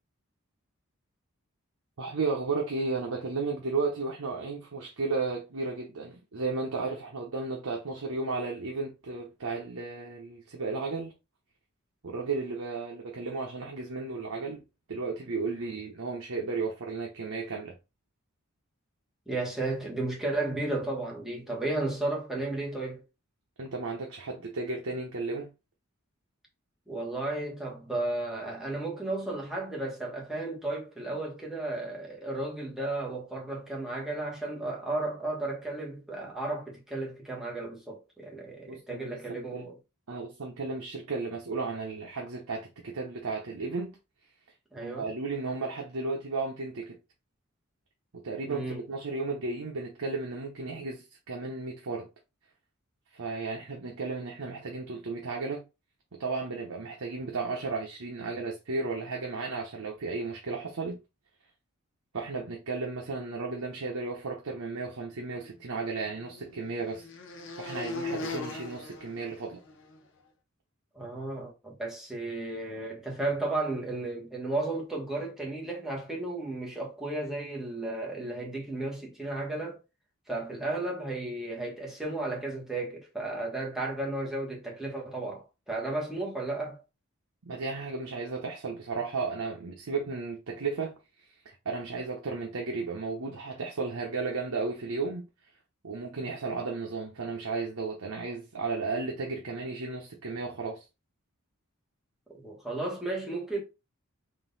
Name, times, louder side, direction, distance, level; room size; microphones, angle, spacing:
voice 1, 2.0-11.1 12.0-14.6 14.9-17.7 23.6-25.5 38.7-39.7 40.1-44.0 44.8-47.0 48.1-52.1 53.1-55.6 56.1-61.0 62.1-67.1 67.6-69.6 87.4-90.9 91.4-95.3 95.8-100.8, right 3 dB, 85° right, 0.8 m, -34 dB
voice 2, 19.3-23.0 26.9-39.8 44.7-45.1 48.4-48.8 70.9-79.8 80.3-86.8 102.3-103.6, right 2 dB, ahead, 1.2 m, -34 dB
sound 1, 65.4-70.0, left 4 dB, 60° left, 0.8 m, -40 dB
3.8 x 2.6 x 3.9 m
head